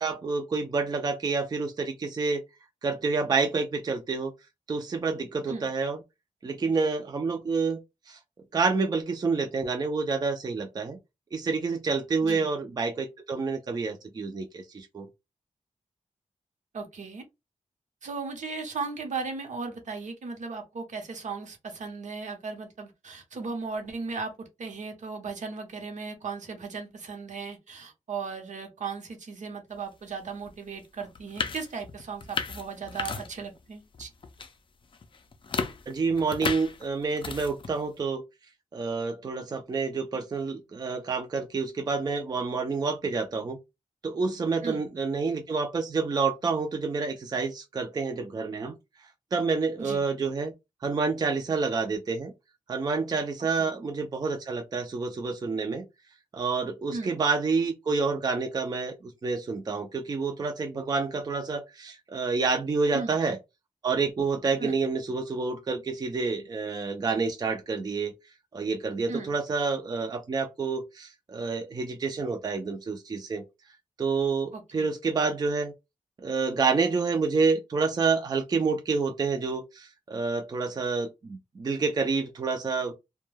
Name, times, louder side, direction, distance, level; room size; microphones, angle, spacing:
voice 1, 0.0-2.4 2.8-4.3 4.7-6.0 6.4-7.8 8.1-8.2 8.5-11.0 11.3-15.1 35.9-38.2 38.7-43.6 44.0-48.7 49.3-50.5 50.8-52.3 52.7-55.9 56.3-63.4 63.8-68.1 68.5-73.4 74.0-75.7 76.2-82.9, right 4 dB, 30° right, 0.3 m, -28 dB
voice 2, 16.7-17.2 18.0-34.1 44.6-44.8 49.8-50.0 53.6-53.7 56.9-57.1 62.9-63.1 64.6-64.8 69.1-69.3 74.5-74.9, right 4 dB, 70° right, 0.8 m, -37 dB
sound 1, 30.5-30.6 31.0-33.6 33.9-34.5 34.9-37.8, left 5 dB, 40° left, 0.3 m, -34 dB
2.2 x 2.2 x 3.1 m
wide cardioid pair, 160°, 13 cm